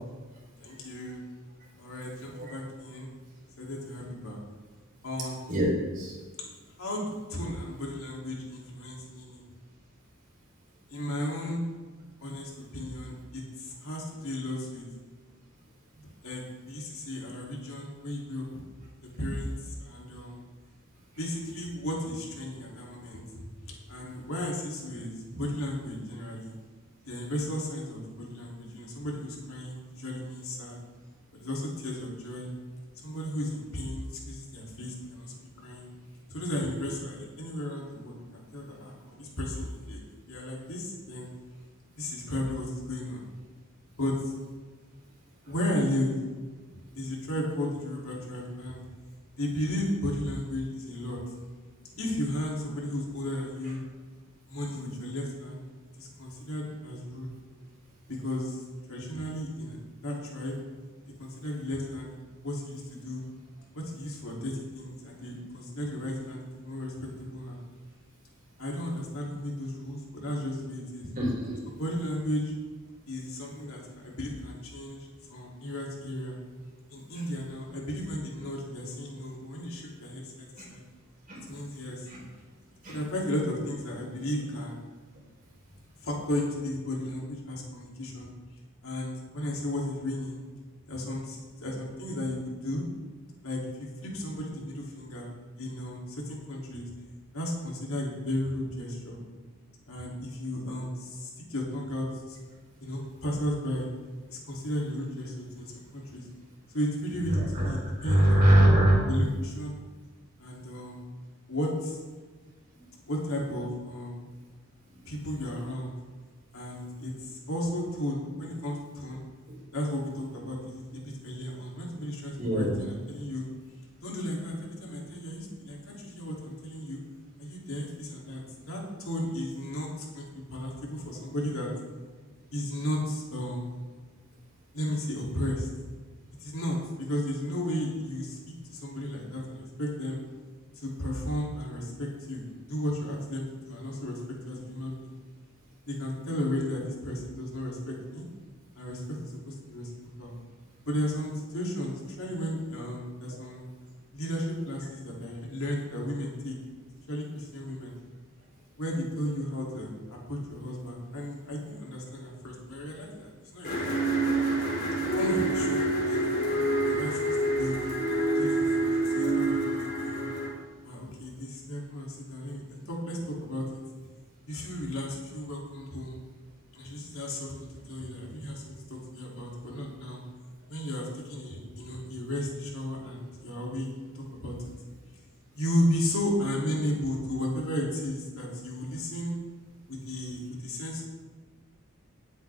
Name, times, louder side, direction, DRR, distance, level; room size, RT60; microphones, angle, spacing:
voice 1, 0.6-1.2 1.8-3.1 3.6-4.4 5.0-5.5 6.8-9.5 10.9-11.6 12.2-14.8 16.2-18.6 19.2-20.4 21.2-26.5 27.0-30.8 31.3-32.5 33.0-35.9 36.3-40.0 40.3-41.3 42.0-43.2 44.0-44.3 45.5-46.1 46.9-48.8 49.4-51.2 52.0-53.8 54.5-55.6 56.0-57.3 58.1-58.6 58.9-59.8 60.0-60.6 61.2-62.2 62.4-63.2 63.7-67.6 68.6-71.1 71.7-72.5 73.1-76.4 76.9-80.8 81.5-82.1 82.9-84.8 86.0-88.3 88.8-90.4 90.9-92.8 93.4-95.3 95.6-96.9 97.3-99.2 99.9-102.4 102.8-103.9 104.3-106.3 106.7-108.5 109.1-109.8 110.4-111.0 111.5-112.0 113.1-114.2 115.0-115.9 116.5-119.2 119.7-123.5 124.0-127.0 127.4-128.4 128.7-131.7 132.5-133.7 134.7-135.7 136.4-138.4 138.7-140.2 140.7-144.2 144.4-145.1 145.9-148.2 148.8-149.2 149.5-149.9 150.2-150.3 150.8-153.6 154.1-156.6 157.1-157.9 158.8-163.9 165.1-166.3 166.8-168.0 168.3-170.2 170.8-173.8 174.5-176.2 176.7-180.2 180.7-183.9 184.1-184.6 185.5-189.3 189.9-191.0, left 1 dB, 75° left, -2 dB, 3.0 m, -34 dB
voice 2, 5.5-6.1 25.3-25.4 71.2-71.3 80.6-80.7 81.3-81.5 82.1-82.2 82.8-83.0 107.3-107.7 108.0-109.0 119.5-119.6 122.4-122.7, equal, 40° right, -3 dB, 3.8 m, -23 dB
sound 1, 163.6-170.5, right 2 dB, 40° left, 4.4 m, -27 dB
19.5 x 8.2 x 3.5 m, 1.4 s
head